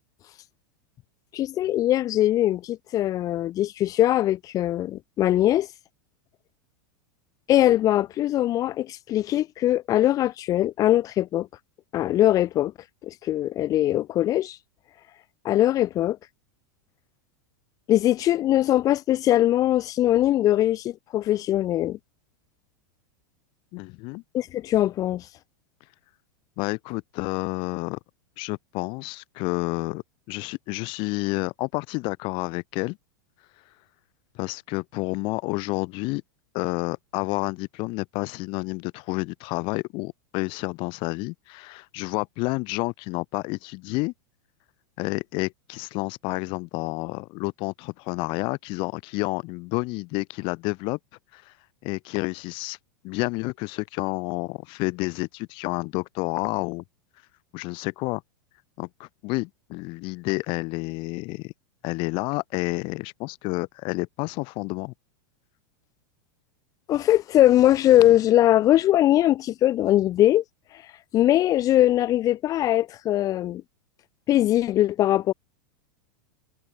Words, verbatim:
Tu sais, hier, j'ai eu une petite euh, discussion avec euh, ma nièce et elle m'a plus ou moins expliqué que à l'heure actuelle, à notre époque, à leur époque, parce qu'elle est au collège, à leur époque, les études ne sont pas spécialement synonymes de réussite professionnelle. Mhm. Qu'est-ce que tu en penses? Bah écoute, euh, je pense que je suis, je suis euh, en partie d'accord avec elle parce que pour moi aujourd'hui, euh, avoir un diplôme n'est pas synonyme de trouver du travail ou réussir dans sa vie. Je vois plein de gens qui n'ont pas étudié et, et qui se lancent par exemple dans euh, l'auto-entrepreneuriat, qui ont, qui ont une bonne idée, qui la développent et qui réussissent bien mieux que ceux qui ont fait des études, qui ont un doctorat ou ou je ne sais quoi. Donc oui, l'idée, elle est, elle est là et je pense que elle est pas sans fondement. En fait, euh, moi, je, je la rejoignais un petit peu dans l'idée, mais je n'arrivais pas à être euh, paisible par rapport.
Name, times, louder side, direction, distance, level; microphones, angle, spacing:
voice 1, 1.3-5.7 7.5-11.5 11.9-12.7 13.0-14.6 15.4-16.2 17.9-22.0 24.3-25.3 66.9-70.4 71.1-73.6 74.3-75.3, left 13 dB, 35° left, 0.6 m, -21 dB
voice 2, 23.7-24.2 26.6-28.0 28.4-33.0 34.3-36.2 36.5-44.1 45.0-51.0 51.3-51.5 51.8-52.8 53.0-56.8 57.5-58.2 58.8-61.5 61.8-64.9, left 26 dB, 50° left, 2.7 m, -30 dB
hypercardioid pair, 115°, 11 cm